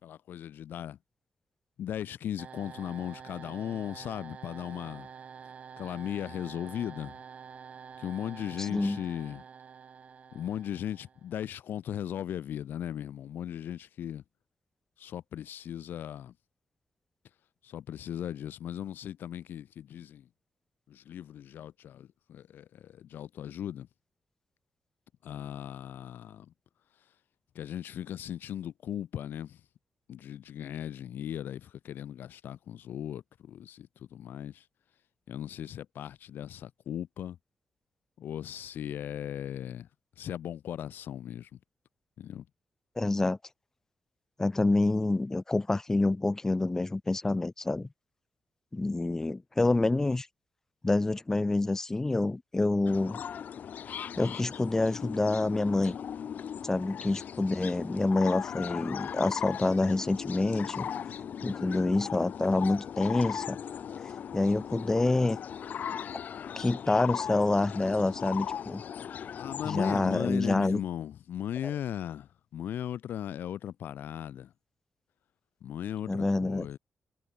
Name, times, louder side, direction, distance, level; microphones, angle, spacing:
voice 1, 0.0-1.0 1.8-5.1 5.8-7.2 8.0-9.4 10.3-14.2 15.0-16.3 17.6-20.3 20.9-23.9 25.2-26.5 27.5-29.6 30.1-34.6 35.3-37.4 38.2-39.9 40.2-41.6 42.2-42.5 69.3-74.5 75.6-76.8, left 10 dB, 90° left, 1.4 m, -37 dB
sound 1, 2.4-11.3, right 6 dB, 45° right, 1.1 m, -48 dB
voice 2, 43.0-43.4 44.4-47.9 48.7-50.3 50.8-53.2 54.2-56.0 56.6-60.9 61.4-63.6 64.3-65.4 66.6-68.8 69.6-70.8 76.1-76.7, left 2 dB, 15° left, 0.7 m, -27 dB
sound 2, 52.9-70.2, left 8 dB, 60° left, 1.1 m, -38 dB
wide cardioid pair, 165°, 3 cm